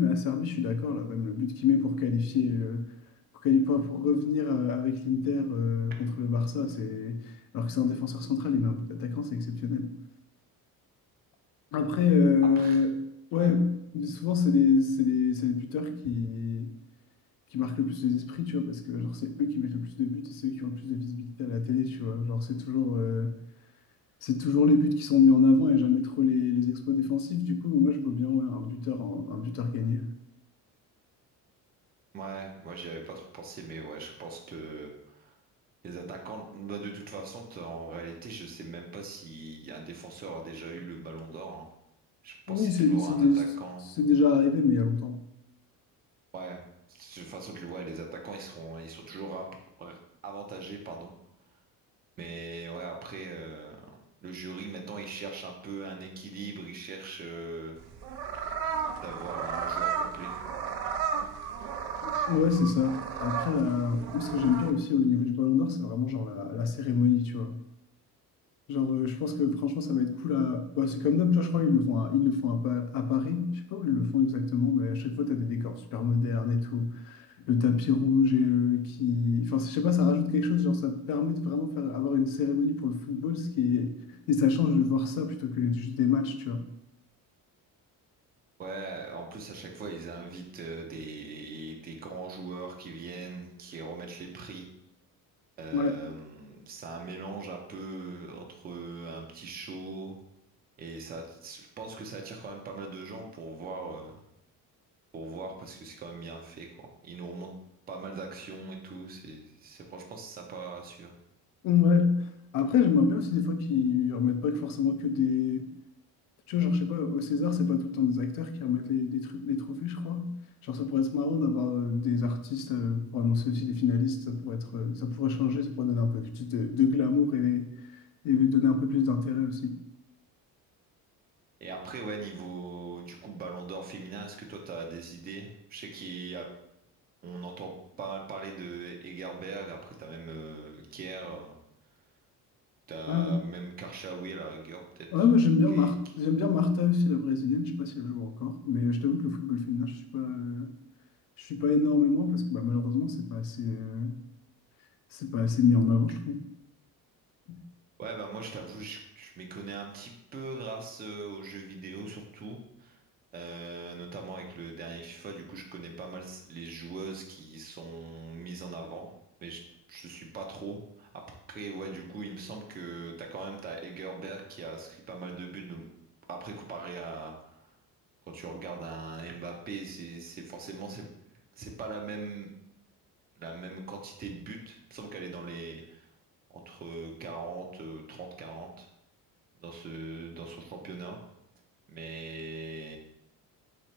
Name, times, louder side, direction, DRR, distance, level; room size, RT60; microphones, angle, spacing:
voice 1, 0.0-2.9 3.4-7.2 7.5-9.9 11.7-12.9 13.3-16.7 17.5-23.3 24.2-30.1 42.5-43.5 44.0-45.2 62.0-67.6 68.7-77.2 77.5-86.7 95.7-96.0 111.6-112.2 112.5-115.6 116.5-120.3 120.6-127.7 128.2-129.8 143.1-143.4 145.1-150.7 151.4-154.1 155.1-156.4 157.5-157.6, left 5 dB, 60° left, 8 dB, 0.6 m, -26 dB
voice 2, 32.1-35.4 35.8-41.7 42.2-43.9 46.3-49.5 49.8-51.1 52.2-53.9 54.2-57.8 59.0-60.4 88.6-94.7 95.6-100.2 100.8-104.2 105.1-106.7 107.0-107.5 107.9-111.1 131.6-136.5 137.2-141.6 142.9-144.8 145.7-145.9 158.0-163.0 163.3-169.1 169.4-169.6 169.9-171.2 171.5-175.9 176.3-177.7 178.3-181.1 181.6-182.5 183.4-186.1 186.5-188.9 189.6-191.2 191.9-193.0, right 3 dB, 25° right, 2 dB, 0.5 m, -41 dB
sound 1, 57.8-64.7, right 7 dB, 80° right, 0.6 m, -34 dB
3.4 x 3.2 x 4.2 m, 0.81 s
cardioid pair, 160°, 37 cm